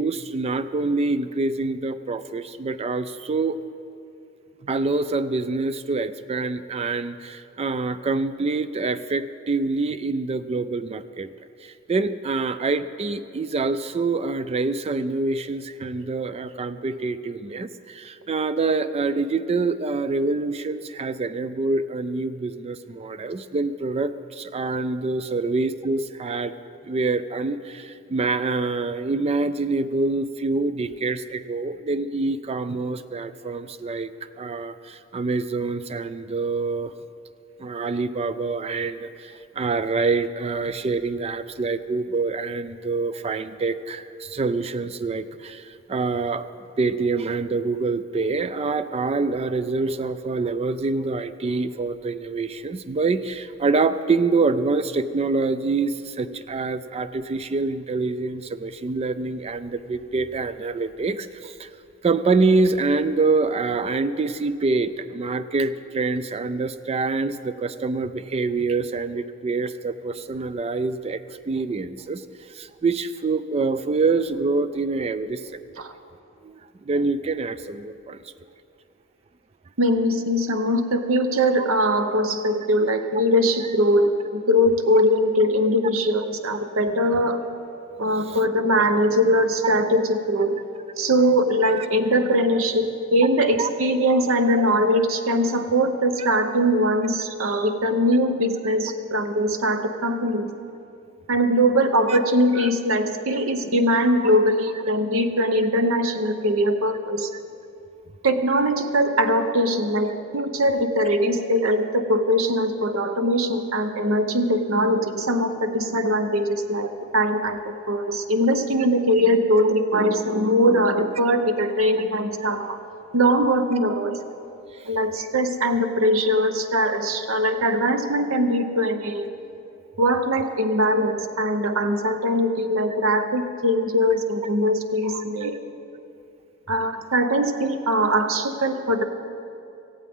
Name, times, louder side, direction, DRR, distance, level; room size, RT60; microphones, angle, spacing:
voice 1, 0.0-3.6 4.6-11.3 11.6-26.6 26.8-36.9 37.6-46.5 46.8-61.7 62.0-75.6 76.4-78.3 88.2-88.4 91.6-91.9 93.6-93.7 94.5-94.6 96.2-96.3 102.1-102.2 106.1-106.2 124.7-124.9 133.1-133.2 135.4-135.5, right 3 dB, 30° right, 13 dB, 0.4 m, -26 dB
voice 2, 79.8-87.4 88.0-90.6 91.0-100.5 101.3-107.3 108.2-122.8 123.1-124.1 124.8-129.3 130.0-135.6 136.7-139.0, equal, 80° right, 8 dB, 0.9 m, -21 dB
18.0 x 15.0 x 3.6 m, 2.7 s
head